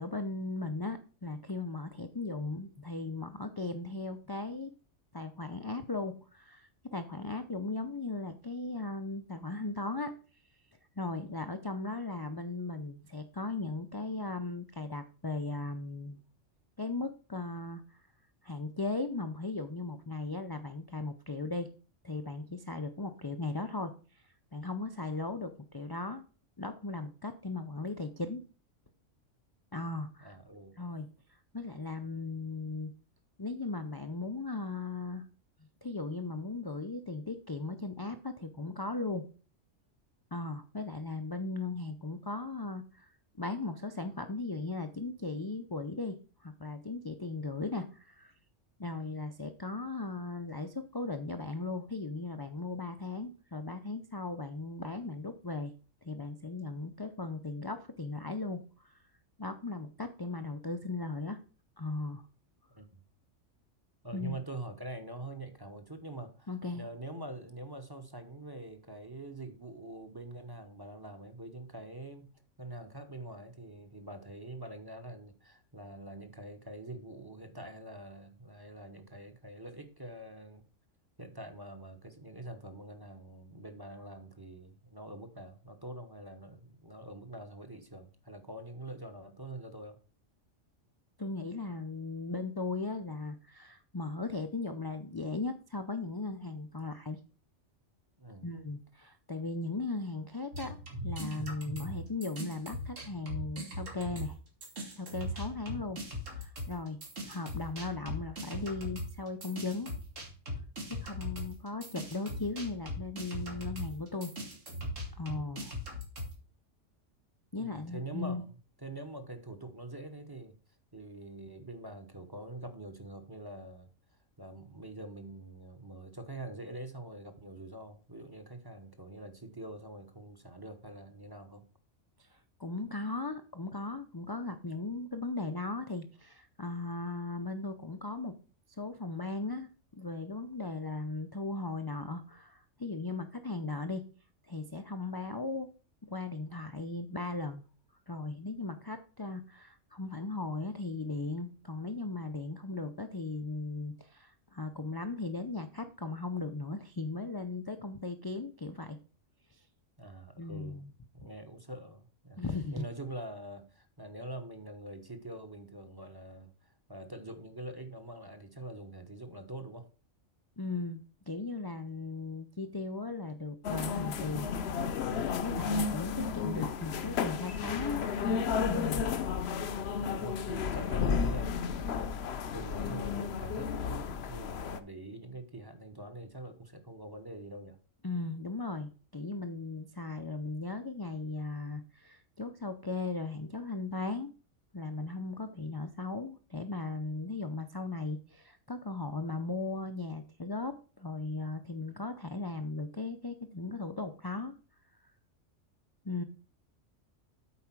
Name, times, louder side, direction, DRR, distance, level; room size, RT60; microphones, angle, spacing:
voice 1, 0.0-4.7 5.1-10.1 11.0-16.2 16.8-17.8 18.4-21.7 22.0-23.9 24.5-26.2 26.6-28.4 29.7-30.4 30.8-31.1 31.5-32.9 33.4-35.2 35.8-39.3 40.3-43.1 43.4-48.3 48.8-55.7 56.0-59.0 59.4-61.4 61.8-62.2 64.1-64.4 66.5-66.9 91.2-97.2 98.4-100.8 101.0-104.4 105.0-106.0 106.3-107.0 107.3-109.9 110.9-114.3 115.1-115.7 117.5-118.4 132.6-138.3 138.8-144.0 144.5-145.7 146.1-147.7 148.1-159.0 160.4-160.9 162.4-162.9 170.6-174.5 175.4-178.1 178.7-179.1 188.0-194.3 194.7-204.5 206.0-206.2, left 3 dB, 30° left, 7 dB, 0.4 m, -37 dB
voice 2, 30.2-30.7 62.7-63.0 64.0-80.6 81.2-90.0 98.2-98.5 117.6-118.5 118.8-120.6 120.9-123.9 124.4-131.7 160.0-160.9 161.1-162.4 162.7-169.9 180.1-187.8, right 1 dB, 20° right, 7 dB, 0.9 m, -45 dB
sound 1, 100.5-104.4 104.6-116.3, equal, 85° right, 2.6 m, -40 dB
sound 2, 173.6-184.8, left 6 dB, 60° left, 0.9 m, -33 dB
8.3 x 4.7 x 6.0 m, 0.36 s
omnidirectional pair, 1.3 m